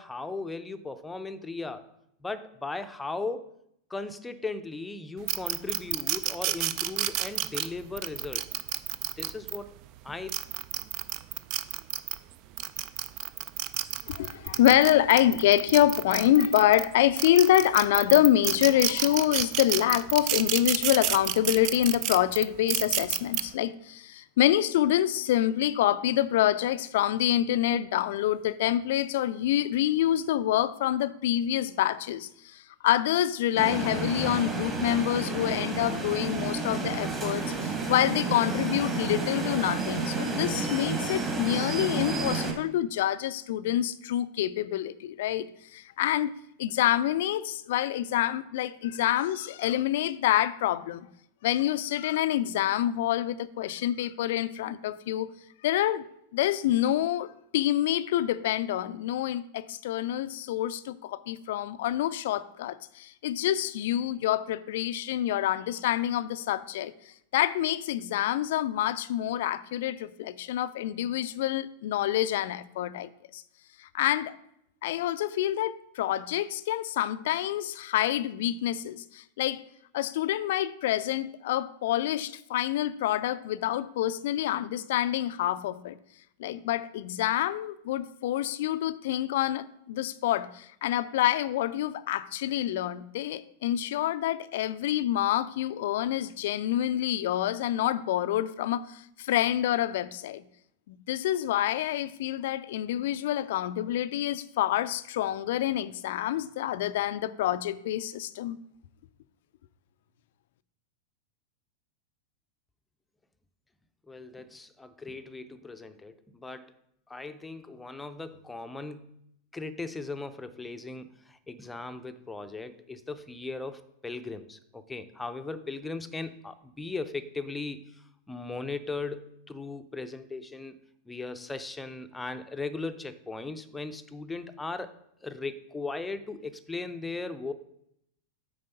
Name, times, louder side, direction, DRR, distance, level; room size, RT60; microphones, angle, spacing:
voice 1, 0.0-1.9 2.2-3.5 3.9-8.5 9.2-9.7 10.0-10.3 114.1-116.8 117.1-119.1 119.5-130.8 131.1-134.9 135.2-137.5, left 3 dB, 10° left, 9 dB, 0.6 m, -38 dB
sound 1, 5.3-9.6 10.1-12.2 12.6-16.8 17.2-23.4, right 13 dB, 40° right, 0.4 m, -29 dB
voice 2, 14.1-45.5 45.7-46.3 46.6-51.1 51.4-55.3 55.6-56.0 56.3-66.9 67.3-73.4 73.9-74.4 74.8-79.6 79.9-86.0 86.4-100.4 100.9-108.6, left 12 dB, 55° left, 14 dB, 0.4 m, -26 dB
sound 2, 33.6-42.5, right 3 dB, 20° right, 1.6 m, -31 dB
8.7 x 3.5 x 5.4 m, 0.75 s
figure-of-eight pair, 90°, 0 cm